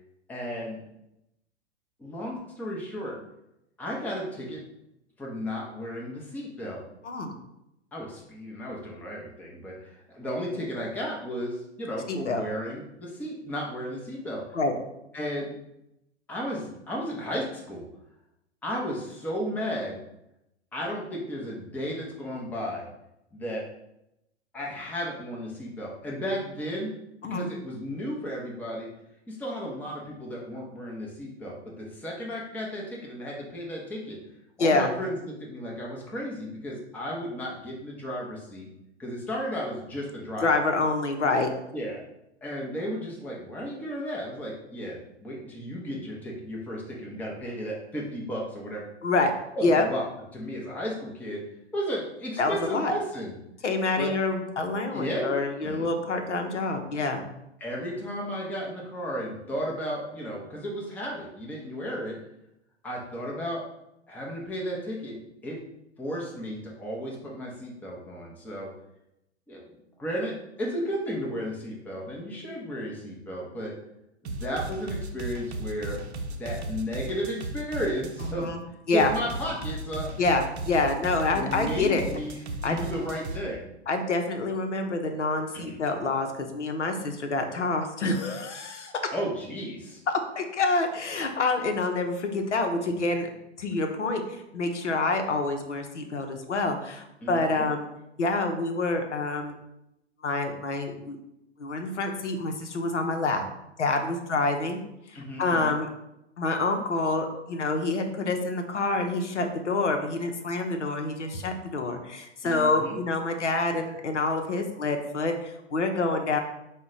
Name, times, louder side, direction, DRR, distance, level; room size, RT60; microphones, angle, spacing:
voice 1, 0.3-0.8 2.0-3.2 3.8-4.6 5.2-6.8 7.9-14.6 15.1-15.6 16.3-17.9 18.6-20.0 20.7-22.9 23.3-23.7 24.5-26.9 27.3-28.9 29.3-34.2 34.6-38.7 39.0-40.5 41.7-42.0 42.4-48.8 49.1-49.3 49.6-50.1 50.3-51.4 51.7-53.3 53.9-54.1 54.9-55.4 55.6-55.9 57.6-62.2 62.8-63.6 64.1-65.6 66.0-68.7 69.5-69.6 70.0-73.8 74.2-76.0 76.3-78.5 78.9-80.1 81.3-82.3 82.6-83.7 85.5-85.8 89.1-90.0 97.2-97.7 105.1-105.8 112.4-113.0, equal, 5° left, -3 dB, 0.5 m, -34 dB
voice 2, 7.0-7.4 12.1-12.4 14.5-14.7 27.2-27.5 34.6-34.9 40.4-41.5 49.0-49.3 49.6-49.8 52.4-52.9 53.6-57.2 78.2-78.6 78.9-79.1 80.2-82.0 82.6-82.8 83.9-88.9 90.4-93.3 93.6-97.9 98.2-99.6 100.2-101.2 101.6-103.4 103.8-104.8 105.1-105.9 106.4-116.4, left 3 dB, 80° left, 5 dB, 0.7 m, -27 dB
sound 1, 74.2-78.4 79.0-83.4, right 1 dB, 65° right, 0.6 m, -35 dB
4.7 x 2.2 x 3.8 m, 0.86 s
figure-of-eight pair, 105°, 35 cm